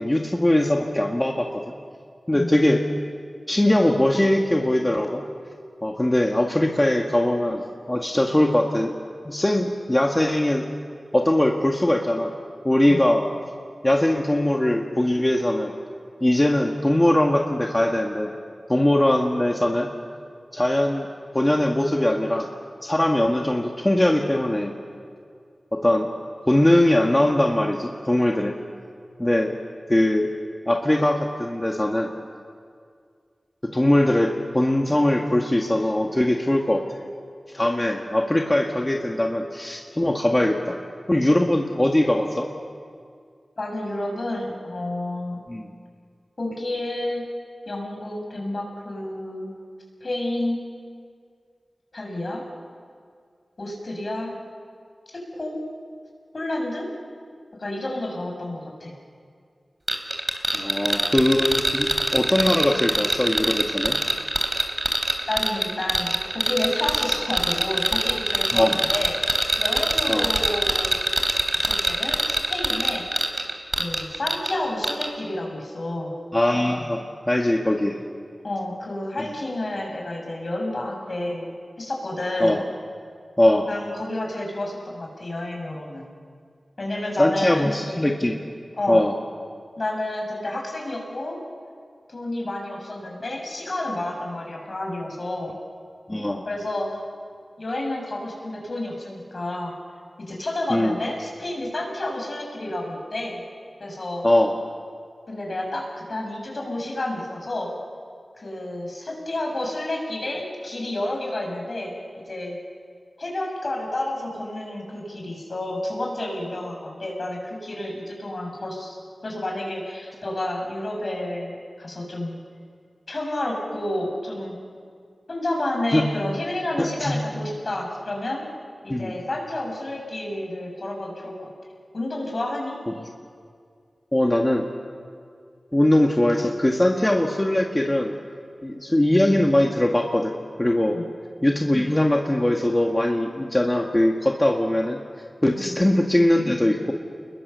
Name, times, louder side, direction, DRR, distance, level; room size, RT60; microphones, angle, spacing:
voice 1, 0.0-1.7 2.3-2.8 3.5-5.2 5.8-8.9 9.2-10.7 11.1-12.3 12.6-13.3 13.8-15.7 16.2-18.3 18.7-19.9 20.5-21.1 21.3-22.5 22.8-24.7 25.7-26.1 26.5-28.6 29.2-29.5 29.9-30.3 30.7-32.1 33.7-36.8 37.5-40.8 41.1-42.5 45.5-45.6 60.5-64.0 68.5-68.8 70.1-70.3 76.3-78.0 82.4-82.6 83.4-83.7 87.2-88.4 88.9-89.1 96.1-96.5 100.7-100.9 104.2-104.5 125.9-126.1 126.8-127.2 128.9-129.1 134.1-134.7 135.7-138.1 138.6-140.3 140.6-141.0 141.4-145.0 145.4-146.9, left 1 dB, 20° left, 1 dB, 1.9 m, -21 dB
voice 2, 43.6-45.4 46.4-47.2 47.7-49.5 50.0-50.6 51.9-52.4 53.6-54.3 55.1-55.6 56.3-56.9 57.6-58.9 65.3-70.9 71.5-73.0 73.8-76.1 78.4-82.6 83.7-86.1 86.8-87.6 88.8-89.0 89.8-91.4 92.1-95.5 96.4-97.0 97.6-99.7 100.3-103.4 103.8-104.2 105.3-107.7 108.4-111.9 112.3-112.6 113.2-119.0 119.2-122.4 123.1-124.5 125.3-128.4 128.8-131.5 131.9-132.8 140.9-141.1 145.5-145.7, left 1 dB, 60° left, 0 dB, 6.5 m, -30 dB
sound 1, 59.9-74.5 74.8-75.1, right 1 dB, 35° right, 3.3 m, -24 dB
29.5 x 21.5 x 7.0 m, 2.2 s
cardioid pair, 45°, 0 cm